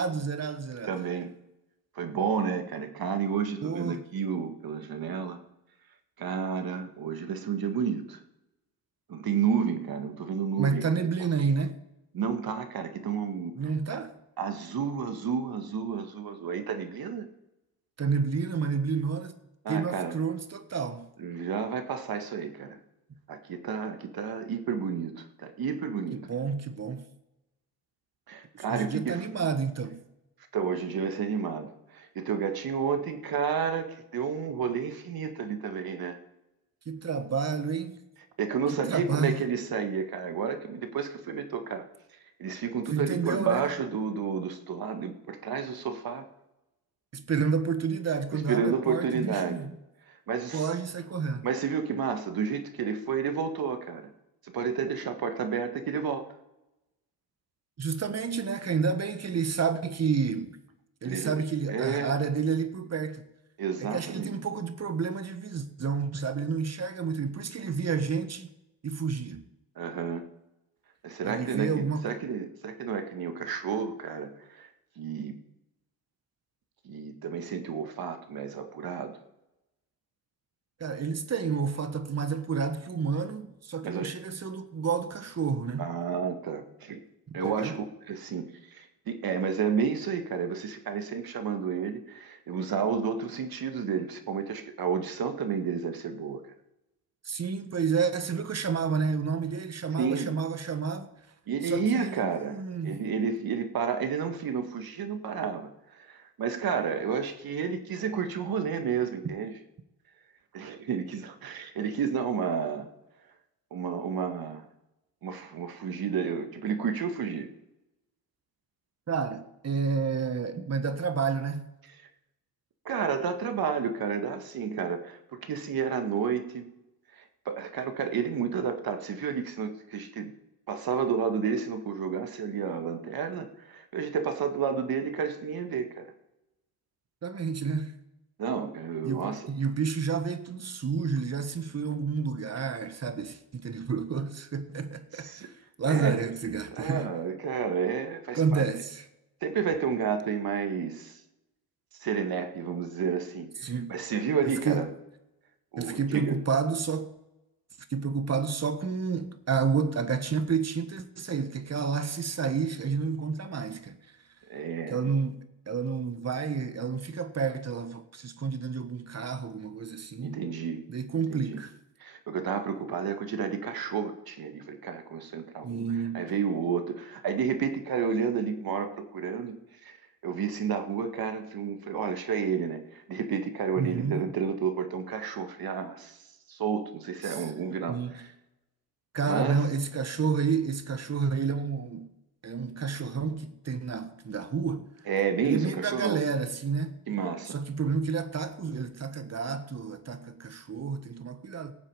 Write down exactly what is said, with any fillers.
zerado, zerado. Também. Foi bom, né, cara? Cara, e hoje eu tô vendo Pô, aqui o, pela janela. Cara, hoje vai ser um dia bonito. Não tem nuvem, cara. Eu tô vendo mas nuvem tá aqui. neblina aí, né? Não tá, cara. Aqui tá um Não tá? azul, azul, azul, azul, azul. Aí tá neblina? Tá neblina, uma neblinona. Ah, Game of cara, Thrones total. já vai passar isso aí, cara. Aqui tá, aqui tá hiper bonito. Tá hiper Que bonito. bom, que bom. Cara, Hoje e o o que dia que. tá animado, então. Então, hoje o dia vai ser animado. E o teu gatinho ontem, cara, que deu um rolê infinito ali também, né? Que trabalho, hein? É que eu não Que sabia como é que trabalho. ele saía, cara. Agora, que- depois que eu fui me tocar, eles ficam Você tudo ali por entendeu, né? baixo do, do, do, do lado, por trás do sofá, Esperando a oportunidade. Quando abre esperando a a porta, o bicho oportunidade. corre e Mas, sai correndo. mas você viu que massa? Do jeito que ele foi, ele voltou, cara. Você pode até deixar a porta aberta que ele volta. Justamente, né, cara? Ainda bem que ele sabe que ele sabe Ele, que ele- a área é, dele é ali por perto. É que acho que ele tem um exatamente. pouco de problema de visão, sabe? Ele não enxerga muito bem. Por isso que ele via a gente e fugia. Aham. Mas Será Ele que ele não é vê que, alguma será que coisa. ele, será que não é que nem o cachorro, cara, que, que também sente o olfato mais apurado? Cara, eles têm o olfato mais apurado que o humano, só que Mas não eu, chega a ser o do, igual ao do cachorro, né? ah, tá. Eu acho Entendeu? que, assim, é, mas é bem isso aí, cara. É vocês ficarem sempre chamando ele, e usar os outros sentidos dele, principalmente acho que a audição também deles deve ser boa, cara. Sim, pois é. Você viu que eu chamava, né? O nome dele chamava, Sim. chamava, chamava. E ele Só que ia, ele cara. não. Ele, ele, ele, para, ele não, fi- não fugia, não parava. Mas, cara, eu acho que ele quis é curtir o rolê mesmo, entende? Ele quis, ele quis dar uma, uma, uma, uma, uma fugida. eu- Tipo, ele curtiu fugir. Cara, é... mas dá trabalho, né? Cara, dá trabalho, cara, dá sim, cara. Porque assim, era à noite. Pa- Cara, o cara, ele é muito adaptado. Você viu ali que, se não, que a gente passava do lado dele, se não jogasse ali a lanterna, a gente ia passar do lado dele e cara, isso ninguém ia ver, cara. Exatamente, né? Não, eu- E o, nossa. e o bicho já veio tudo sujo, ele já se enfiou em algum lugar, sabe, assim, tenebroso. se- Lazarento É, esse gato. ah, cara, é, faz parte. Acontece. Sempre vai ter um gato aí mais serenepe, vamos dizer assim. Sim. Mas você viu Eu ali, cara, fiquei, eu o, fiquei diga. preocupado só, fiquei preocupado só com a, outra- a gatinha pretinha ter saído, porque aquela lá se sair, a gente não encontra mais, cara. Que ela É, não, ela não vai, ela não fica perto, ela se esconde dentro de algum carro, alguma coisa assim, entendi, daí complica. entendi. O que eu tava preocupado era com a quantidade de cachorro que tinha ali. Falei, cara, começou a entrar um, aí E, veio o outro. Aí de repente, cara, olhando ali, uma hora procurando, eu vi assim da rua, cara, vi um, falei, olha, acho que é ele, né? De repente, cara, eu olhei ele entrando uhum, entrando pelo portão, um cachorro. Falei, ah, solto, não sei se é um, um viral. e, cara, não, Mas, esse cachorro aí, esse cachorro aí, ele é um, é um cachorrão que tem na, da rua, é bem ele é isso, um meio da cachorrão. galera, assim, né? Que Só massa. que o problema é que ele ataca, os- ele ataca gato, ataca cachorro, tem que tomar cuidado.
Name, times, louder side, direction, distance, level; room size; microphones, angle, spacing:
voice 1, 0.0-1.0 3.6-4.0 10.6-11.8 13.6-14.1 18.0-19.3 19.7-21.1 26.1-27.1 28.6-30.0 36.9-38.0 38.9-39.4 42.9-43.7 47.1-49.7 50.5-51.5 57.8-60.5 61.0-63.3 63.8-68.5 68.8-69.4 71.2-72.1 80.8-85.9 87.4-87.8 97.2-101.1 101.6-103.0 109.2-109.3 119.1-121.7 137.2-138.0 139.0-145.5 145.8-147.1 148.3-149.0 153.6-153.9 154.4-154.8 155.8-157.1 157.9-164.0 164.9-170.4 170.9-171.7 175.6-176.3 183.8-184.2 187.3-187.4 187.9-188.2 189.1-192.1 192.4-194.9 195.4-196.9 197.5-201.7, right 5 dB, 35° right, 1.5 m, -30 dB
voice 2, 0.8-1.3 2.0-5.4 6.2-8.2 9.1-11.3 12.1-13.6 13.9-14.0 14.4-17.3 19.6-20.2 21.2-22.8 23.3-26.3 28.3-29.3 30.5-36.2 38.4-41.9 42.4-46.2 48.3-49.7 50.1-50.7 51.4-54.1 54.4-56.3 61.0-61.3 61.7-62.1 63.6-64.4 69.8-70.3 71.0-74.7 75.0-75.4 76.8-79.2 83.8-84.1 85.8-87.0 87.3-96.4 99.9-100.3 101.5-109.6 110.5-112.9 113.7-114.7 115.2-117.5 122.9-126.7 127.1-130.3 130.7-136.1 138.4-139.4 145.1-145.5 145.9-146.2 146.7-148.7 149.4-151.2 152.0-154.9 155.7-156.4 164.5-165.0 170.2-170.8 171.1-171.6 172.0-175.9 176.1-179.6 179.8-180.0 180.2-186.2 186.5-188.2 189.2-189.6 195.1-196.2 197.1-197.5, right 7 dB, 50° right, 1.8 m, -31 dB
18.0 x 7.4 x 5.0 m
hypercardioid pair, 60°, 46 cm